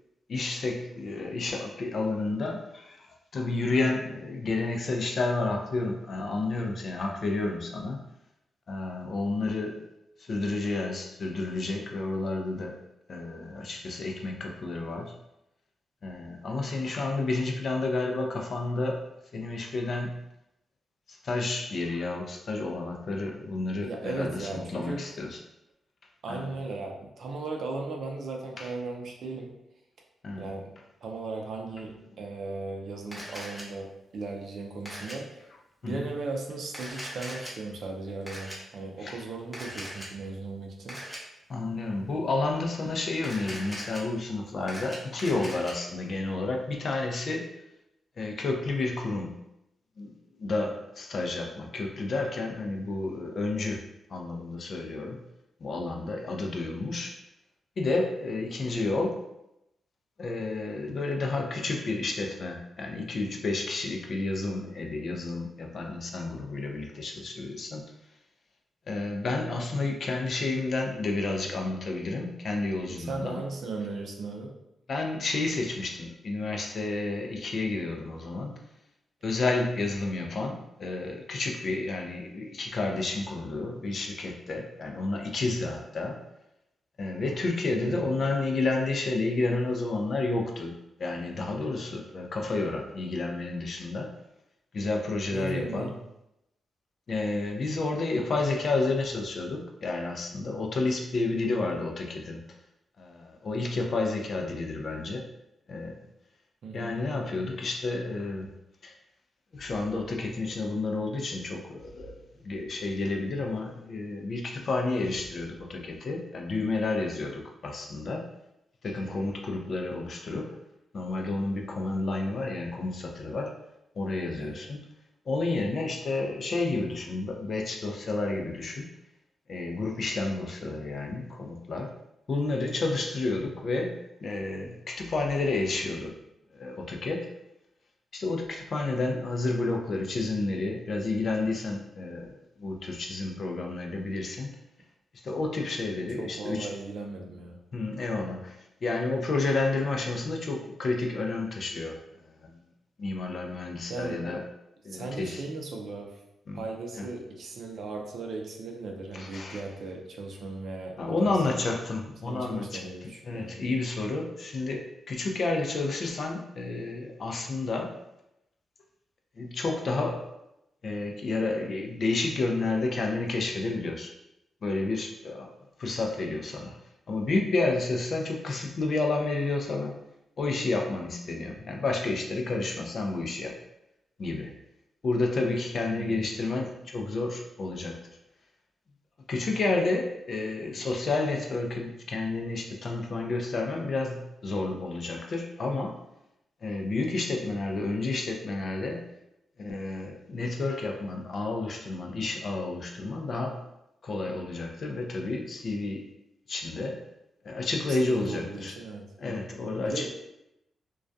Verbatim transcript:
iş, iş alanında tabii yürüyen geleneksel işler var, haklıyorum, anlıyorum seni, hak veriyorum sana. Onları sürdüreceğiz, sürdürülecek ve oralarda da açıkçası ekmek kapıları var. Ama senin şu anda birinci planda galiba kafanda seni meşgul eden staj yeri ya, staj olanakları, bunları ya evet somutlamak ya, istiyorsun. Aynen öyle ya. Tam olarak alanıma ben de zaten karar vermiş değilim. Hı. Yani tam olarak hangi e, yazılım alanında ilerleyeceğim konusunda. Bir an evvel aslında stajı çıkarmak istiyorum sadece arada. Hani okul zorunlu koşuyor çünkü mezun olmak için. Anlıyorum. Bu alanda sana şeyi öneririm. Mesela bu sınıflarda iki yol var aslında genel olarak. Bir tanesi e, köklü bir kurumda staj yapmak. Köklü derken hani bu öncü anlamında söylüyorum. Bu alanda adı duyulmuş. Bir de e, ikinci yol e, böyle daha küçük bir işletme. Yani iki üç beş kişilik bir yazılım evi, yazılım yapan insan grubuyla birlikte çalışabilirsin. Ben aslında kendi şeyimden de birazcık anlatabilirim. Kendi yolculuğumdan. Sen de hangisini önerirsin abi? Ben şeyi seçmiştim. Üniversite ikiye giriyordum o zaman. Özel yazılım yapan küçük bir, yani iki kardeşin kurduğu bir şirkette. Yani onlar ikizdi hatta. Ve Türkiye'de de onların ilgilendiği şeyle ilgilenen o zamanlar yoktu. Yani daha doğrusu kafa yoran, ilgilenmenin dışında güzel projeler yapan. Ee, biz orada yapay zeka üzerine çalışıyorduk. Yani aslında Otolisp diye bir dili vardı AutoCAD'in. Ee, o ilk yapay zeka dilidir bence. Ee, yani ne yapıyorduk? İşte e, şu anda AutoCAD'in içinde bunlar olduğu için çok e, şey gelebilir ama e, bir kütüphaneye eriştiriyorduk AutoCAD'i. Yani düğmeler yazıyorduk aslında. Bir takım komut grupları oluşturup. Normalde onun bir command line var, yani komut satırı var. Oraya yazıyorsun. Onun yerine işte şey gibi düşün, batch dosyalar gibi düşün, e, grup işlem dosyaları yani komutlar. Bunları çalıştırıyorduk ve e, kütüphanelere erişiyordu e, AutoCAD. İşte o kütüphaneden hazır blokları, çizimleri, biraz ilgilendiysen e, bu tür çizim programlarıyla bilirsin. İşte o tip şeyleri. Çok işte üç... ilgilenmedim ya. Hı, eyvallah. Yani o projelendirme aşamasında çok kritik önem taşıyor e, mimarlar, mühendisler yani, ya da sence şey nasıl oluyor? Faydası, evet. İkisinin de artıları, eksileri nedir? Yani büyük bir yerde çalışmanın veya... Ha, onu anlatacaktım. Onu anlatacaktım. Evet, iyi bir soru. Şimdi küçük yerde çalışırsan e, aslında çok daha e, yara, değişik yönlerde kendini keşfedebiliyorsun. Böyle bir fırsat veriyor sana. Ama büyük bir yerde çalışırsan çok kısıtlı bir alan veriliyor sana. O işi yapman isteniyor. Yani başka işlere karışma, sen bu işi yap gibi. Burada tabii ki kendini geliştirmen çok zor olacaktır. Küçük yerde e, sosyal network'ü, kendini işte tanıtman, göstermen biraz zor olacaktır. Ama e, büyük işletmelerde, öncü işletmelerde e, network yapman, ağ oluşturman, iş ağı oluşturman daha kolay olacaktır. Ve tabii C V içinde e, açıklayıcı olacaktır. Evet, orada açık.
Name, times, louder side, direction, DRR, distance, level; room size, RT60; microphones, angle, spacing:
voice 1, 0.3-3.0 3.3-8.0 8.7-9.8 10.2-12.8 13.1-15.1 16.0-19.0 19.3-20.2 21.1-25.4 26.3-26.5 28.6-28.7 30.2-30.5 35.8-36.1 39.0-39.2 41.5-47.5 48.2-49.4 50.0-50.1 50.4-55.2 55.6-57.2 57.8-59.2 60.2-67.9 68.9-73.4 74.9-78.6 79.2-86.2 87.0-90.7 91.0-94.1 94.7-95.9 97.1-102.4 103.0-105.3 105.7-105.9 106.7-108.5 108.8-108.9 109.5-112.1 112.4-118.3 118.8-120.5 120.9-123.6 124.0-124.9 125.3-128.9 129.5-131.9 132.3-136.1 136.5-137.3 138.1-144.6 145.2-146.7 147.7-152.6 153.0-154.4 154.8-155.4 156.5-156.6 157.0-157.1 159.1-159.6 161.0-168.0 169.4-170.3 170.8-174.1 174.6-175.5 175.8-176.8 177.1-180.0 180.4-183.6 184.2-184.5 185.0-188.0 189.3-196.0 196.6-199.0 199.6-203.6 204.0-206.0 206.5-207.0 207.4-208.7 209.2-210.1, left 3 dB, 55° left, 2 dB, 0.4 m, -30 dB
voice 2, 23.8-25.1 26.2-29.5 30.3-30.7 31.0-33.9 34.1-35.3 35.8-41.0 72.9-74.5 87.7-88.0 95.3-95.9 106.6-107.0 124.4-124.6 146.2-147.6 153.9-154.2 154.9-156.2 156.5-161.0 161.2-161.3 162.2-163.6 185.9-186.2 207.9-209.1 209.8-210.1, right 3 dB, 65° right, 1 dB, 0.4 m, -37 dB
Camera, 33.1-33.6 34.8-35.1 36.7-37.5 38.3-38.6 39.5-40.1 40.9-41.2 43.2-44.0 44.5-45.7, equal, ahead, 0.8 m, -40 dB
2.3 x 2.2 x 2.6 m, 0.86 s
cardioid pair, 95°, 0 cm